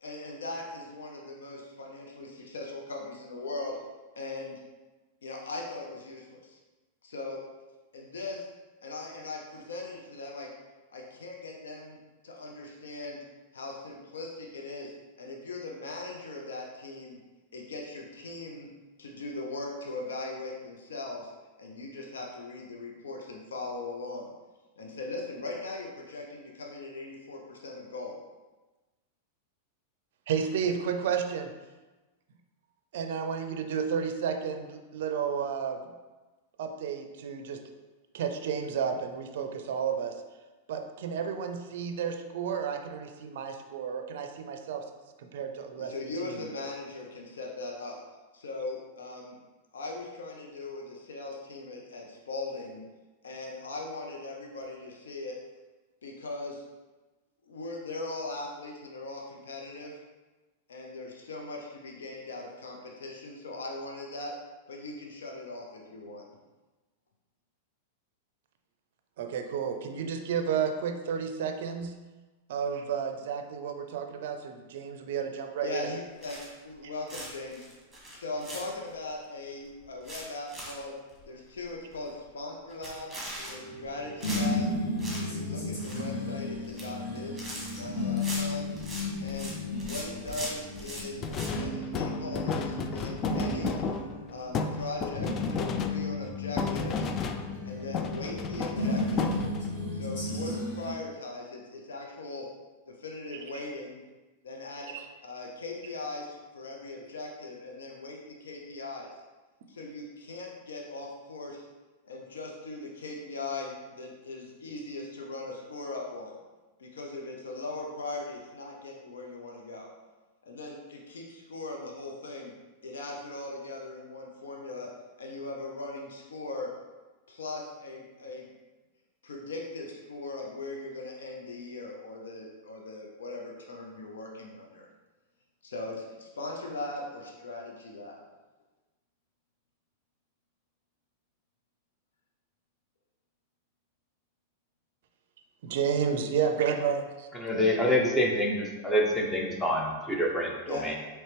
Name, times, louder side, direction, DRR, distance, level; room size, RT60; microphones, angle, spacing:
voice 1, 0.0-3.8 4.2-4.6 5.2-6.6 7.0-7.4 7.9-8.5 8.8-10.5 10.9-12.0 12.2-13.2 13.5-17.2 17.5-18.7 19.0-21.3 21.6-24.3 24.8-28.1 31.0-31.2 45.8-48.0 48.3-49.4 49.7-52.8 53.2-55.4 56.0-56.6 57.5-59.9 60.7-64.3 64.7-66.3 75.6-76.4 76.6-77.7 78.1-81.0 81.3-83.1 83.5-84.7 85.2-87.5 87.7-88.7 89.2-93.8 94.3-97.1 97.7-99.4 99.9-102.5 102.9-104.0 104.4-104.9 105.2-109.1 109.7-111.6 112.0-116.3 116.8-119.9 120.5-122.5 122.8-124.9 125.2-126.7 127.3-128.5 129.2-134.9 135.6-138.2 150.7-151.0, left 2 dB, 85° left, 0 dB, 0.6 m, -39 dB
voice 2, 30.3-31.5 32.9-35.8 36.6-37.6 38.1-40.2 40.7-44.9 45.2-46.5 69.2-71.9 72.5-76.0 76.8-76.9 103.3-103.4 104.9-105.1 145.6-147.3, right 7 dB, 70° right, 6 dB, 0.4 m, -31 dB
sound 1, 76.2-76.7 77.1-79.0 79.5-79.6 79.8-80.8 81.1-81.2 81.6-81.7 81.9-82.3 82.7-83.9 84.2-85.3 85.6-86.1 86.5-86.9 87.2-89.5 89.8-91.5, right 1 dB, 10° right, 1.4 m, -40 dB
sound 2, 83.4-100.9, left 2 dB, 55° left, 1.4 m, -34 dB
sound 3, 91.2-97.7 97.9-99.8, left 5 dB, 35° left, 0.3 m, -33 dB
voice 3, 147.4-151.0, left 1 dB, 10° left, -1 dB, 0.8 m, -26 dB
4.3 x 3.0 x 3.3 m, 1.2 s
hypercardioid pair, 115°, 0 cm